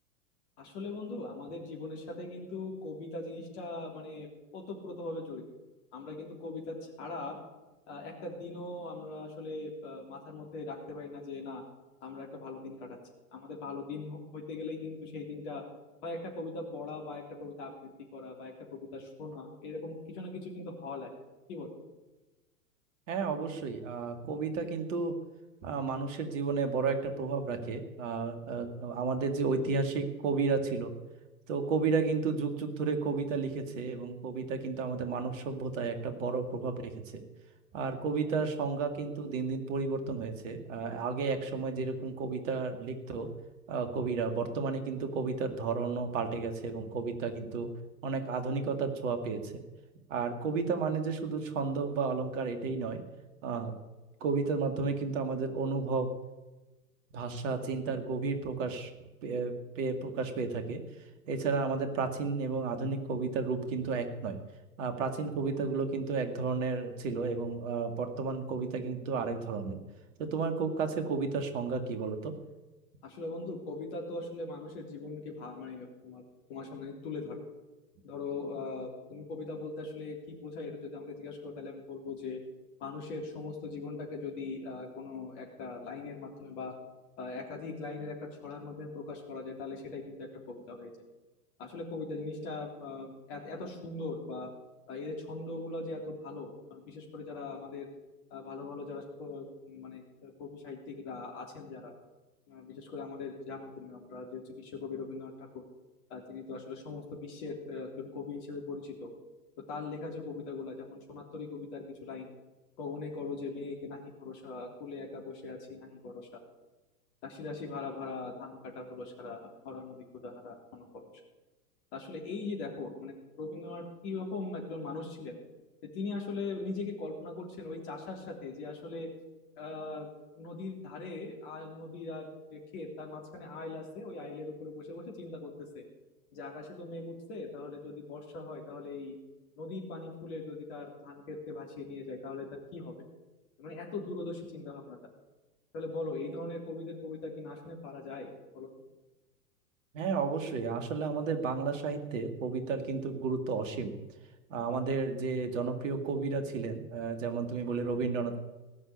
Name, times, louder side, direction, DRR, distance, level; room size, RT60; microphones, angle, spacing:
voice 1, 0.6-5.4 5.9-7.4 7.9-11.6 12.0-12.9 13.3-15.6 16.0-21.1 21.5-21.7 73.0-76.2 76.5-77.4 78.0-82.4 82.8-86.7 87.2-88.2 88.4-90.9 91.6-94.5 94.9-97.9 98.3-101.9 102.5-105.3 106.1-109.1 109.7-112.3 112.8-116.4 117.2-121.1 121.9-125.4 125.9-129.1 129.6-130.1 130.3-135.8 136.3-139.2 139.6-142.9 143.6-145.0 145.7-148.7, left 3 dB, 45° left, 0 dB, 3.5 m, -40 dB
voice 2, 23.1-25.1 25.6-30.9 31.5-37.2 37.7-43.3 43.7-47.7 48.0-49.6 50.1-53.0 53.4-53.7 54.2-56.1 57.1-60.8 61.3-64.4 64.8-69.8 70.2-72.3 149.9-153.9 154.5-158.4, right 4 dB, 55° right, 7 dB, 2.4 m, -32 dB
17.5 x 6.4 x 9.8 m, 1.1 s
figure-of-eight pair, 105°, 46 cm